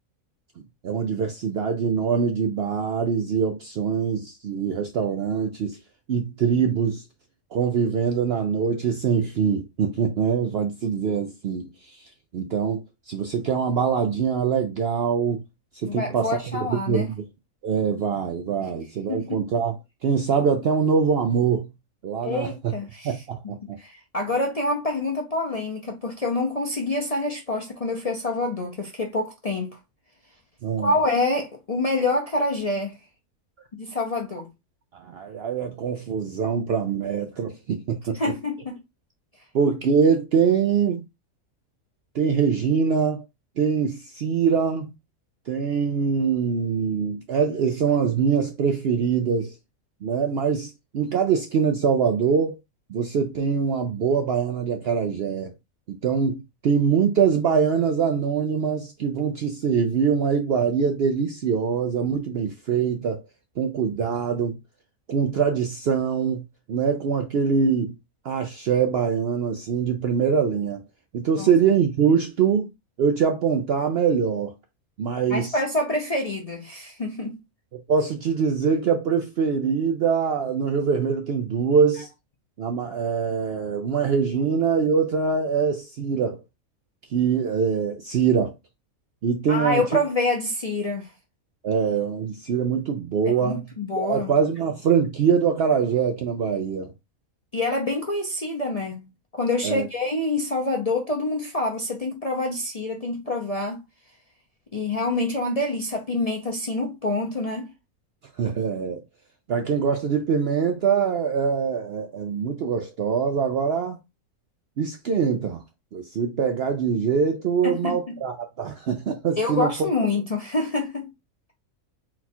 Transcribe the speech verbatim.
É uma diversidade enorme de bares e opções e restaurantes e tribos convivendo na noite sem fim, né? Pode-se dizer assim. Então, se você quer uma baladinha legal, você tem que Vai- vou passar achar pelo Rio lá, de né? Janeiro. É, vai, vai. Você vai encontrar, quem sabe, até um novo amor lá na. Eita. Agora eu tenho uma pergunta polêmica, porque eu não consegui essa resposta quando eu fui a Salvador, que eu fiquei pouco tempo. Qual é o melhor acarajé de Salvador? Ai, ai, é confusão para metro. Porque tem, tem Regina, tem Cira, tem. é- Essas são as minhas preferidas, né? Mas em cada esquina de Salvador, você tem uma boa baiana de acarajé. Então, tem muitas baianas anônimas que vão te servir uma iguaria deliciosa, muito bem feita, com cuidado, com tradição, né? Com aquele axé baiano assim de primeira linha. Então, Nossa. seria injusto eu te apontar a melhor, Mas qual é a mas sua preferida? eu posso te dizer que a preferida no Rio Vermelho tem duas. Na ma- é, uma é Regina e outra é Cira, que é Cira. E tem Ah, a eu de, provei a de Cira. é, uma de Cira muito É boa. muito É boa. quase uma franquia do acarajé aqui na Bahia. E ela é bem conhecida, né? Quando eu É, cheguei em Salvador, todo mundo falava, você tem que provar de Cira, tem que provar. E realmente é uma delícia, a pimenta assim no ponto, né? é. Para quem gosta de pimenta, é, é é muito gostosa. Agora, esquenta. Se pegar de jeito, maltrata. Eu Se não gosto for. muito.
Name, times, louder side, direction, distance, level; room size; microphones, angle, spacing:
voice 1, 0.8-5.8 6.1-7.0 7.5-15.4 15.7-16.3 16.9-17.2 17.6-19.8 20.0-21.7 22.0-22.5 23.0-23.8 30.6-31.0 34.9-38.2 39.5-41.0 42.1-43.2 43.6-44.9 45.5-49.5 50.0-52.6 52.9-55.5 55.9-63.2 63.6-64.6 65.1-68.0 68.2-70.8 71.1-72.7 73.0-74.5 75.0-75.6 77.7-82.1 82.6-86.4 87.1-88.5 89.2-89.8 91.6-93.6 94.0-96.9 99.6-99.9 108.4-109.0 109.5-114.0 114.8-115.6 115.9-119.9, right 6 dB, 65° right, 0.6 m, -23 dB
voice 2, 15.9-17.1 19.1-19.5 22.2-23.2 23.8-29.8 30.8-32.9 33.7-34.5 38.1-38.7 71.4-71.5 75.3-77.4 89.5-91.1 93.4-94.3 97.5-103.8 104.7-107.7 117.6-118.1 119.4-121.1, left 2 dB, 40° left, 0.5 m, -26 dB
4.1 x 2.3 x 4.2 m
omnidirectional pair, 1.5 m